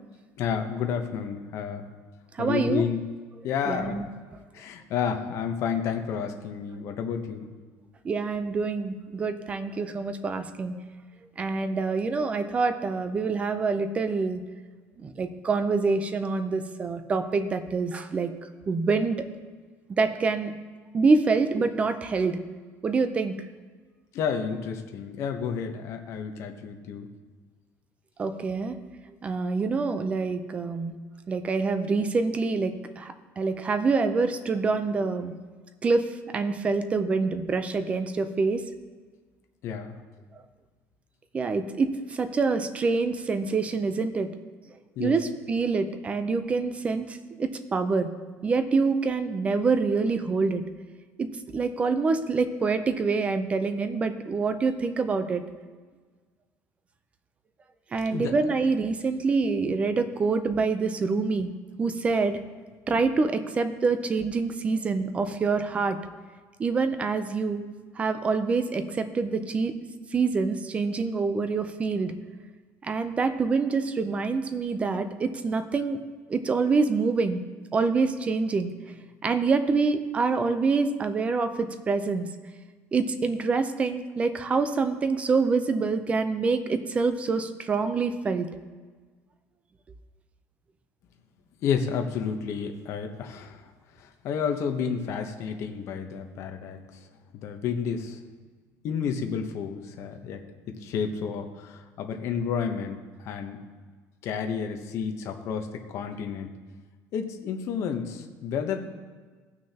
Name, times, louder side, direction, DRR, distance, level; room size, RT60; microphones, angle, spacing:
voice 1, 0.4-1.8 2.4-3.1 3.4-4.0 4.5-7.5 24.1-27.1 39.6-39.9 45.0-45.1 58.1-58.3 91.6-93.6 94.0-96.8 97.3-98.2 98.8-100.4 100.8-103.6 104.2-106.5 107.1-108.9, left 7 dB, 50° left, 5 dB, 0.9 m, -30 dB
voice 2, 2.4-2.8 3.7-4.0 8.0-10.8 11.4-14.4 15.0-18.3 18.7-19.3 19.9-20.5 20.9-22.4 22.8-23.3 28.2-28.8 29.2-30.9 31.3-35.3 35.8-36.1 36.3-38.6 41.3-44.3 45.0-48.1 48.4-50.6 51.2-51.3 51.5-55.4 57.9-61.5 61.8-62.4 62.9-66.0 66.6-67.6 68.0-69.7 70.1-72.1 72.8-76.0 76.3-77.4 77.7-78.7 79.2-82.3 82.9-88.5, right 4 dB, 20° right, 9 dB, 0.5 m, -26 dB
17.5 x 6.2 x 2.9 m, 1.4 s
cardioid pair, 170°, 6 cm